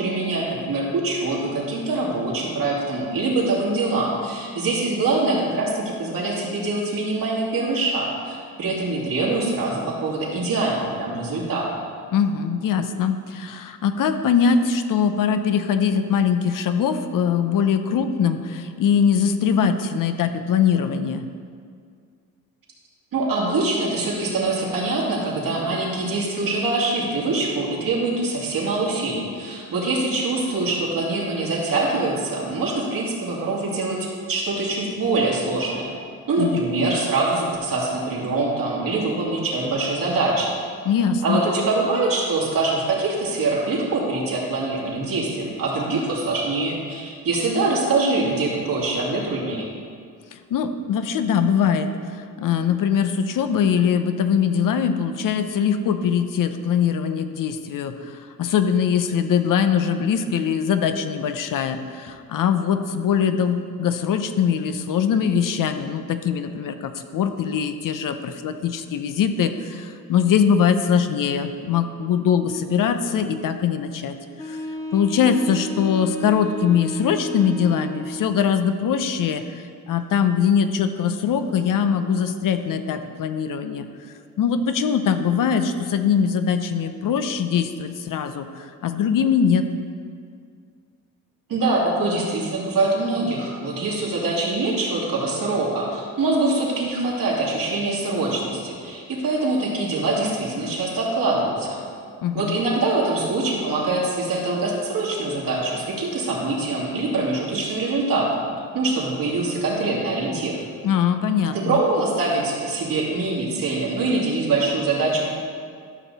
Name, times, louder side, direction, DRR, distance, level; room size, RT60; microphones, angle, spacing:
voice 1, 0.0-11.7 23.1-35.9 36.3-40.5 41.2-49.7 91.5-101.8 102.3-108.4 108.7-110.6 111.5-115.3, right 2 dB, 70° right, -4 dB, 2.6 m, -24 dB
voice 2, 12.1-21.3 36.4-36.6 40.9-41.4 50.3-74.7 74.9-83.9 84.4-89.7 102.2-102.6 110.8-111.8, left 7 dB, 65° left, 8 dB, 0.7 m, -22 dB
Wind instrument woodwind instrument, 74.4-78.5, right 1 dB, 10° left, 1.0 m, -33 dB
12.5 x 6.1 x 4.1 m, 2.2 s
cardioid pair, 70°, 35 cm